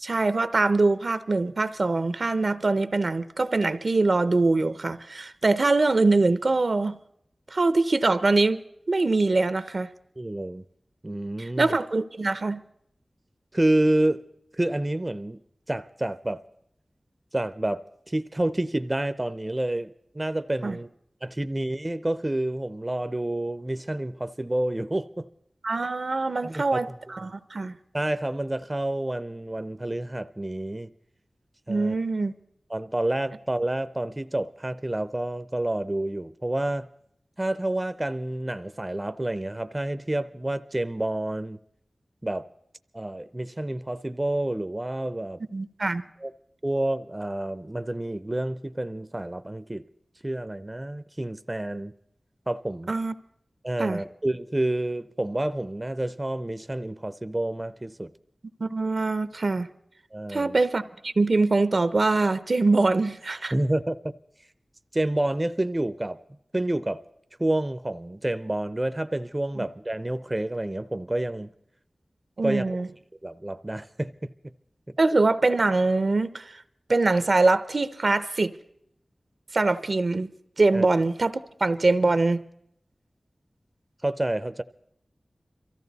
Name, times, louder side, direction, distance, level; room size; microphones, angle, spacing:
voice 1, 0.0-7.0 7.5-8.6 8.9-9.9 11.4-12.6 20.6-20.8 25.6-27.7 31.7-32.3 45.5-46.0 52.9-53.1 53.8-54.0 58.6-59.7 60.3-63.5 72.4-72.9 75.0-76.6 76.9-78.5 79.5-80.3 80.6-82.4, right 3 dB, 65° right, 0.7 m, -23 dB
voice 2, 10.2-10.6 11.0-11.7 13.5-14.2 14.6-15.4 15.7-16.4 17.3-20.9 21.2-25.3 26.4-27.0 27.9-30.9 31.7-31.9 32.7-36.9 37.4-41.6 42.2-42.5 42.9-45.4 46.2-46.3 46.6-49.8 50.2-51.9 52.5-52.9 53.6-58.1 60.1-60.6 63.5-64.0 64.9-66.2 66.5-67.0 67.4-71.5 72.4-72.8 73.2-74.3 74.9-75.0 80.7-80.9 84.0-84.6, right 1 dB, 30° right, 0.5 m, -29 dB
23.5 x 14.5 x 4.0 m
wide cardioid pair, 45°, 0 cm